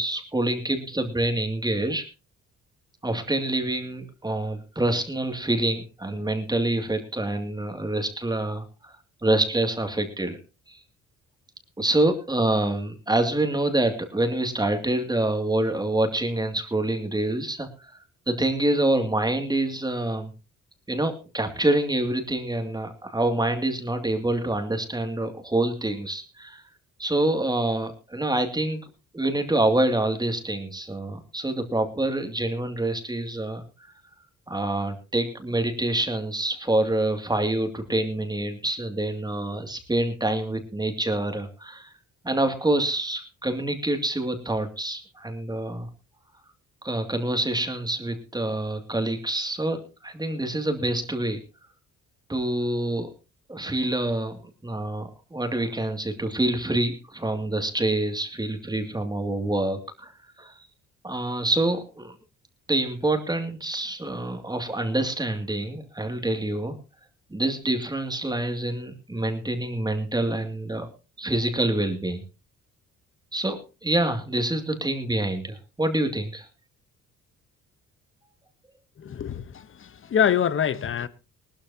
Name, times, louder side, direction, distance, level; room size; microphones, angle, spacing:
voice 1, 0.0-2.0 3.0-9.0 9.2-10.4 10.7-10.8 11.8-17.7 18.3-20.3 20.9-26.6 27.0-28.8 29.1-33.6 34.5-41.9 42.2-45.9 46.8-51.4 52.3-53.1 53.5-60.1 60.4-60.6 61.0-62.1 62.7-66.7 67.3-70.9 71.2-72.2 73.3-76.5, right 1 dB, 15° right, 2.3 m, -26 dB
voice 2, 79.0-81.1, left 8 dB, 45° left, 1.0 m, -25 dB
19.0 x 13.0 x 2.8 m
cardioid pair, 90°, 30 cm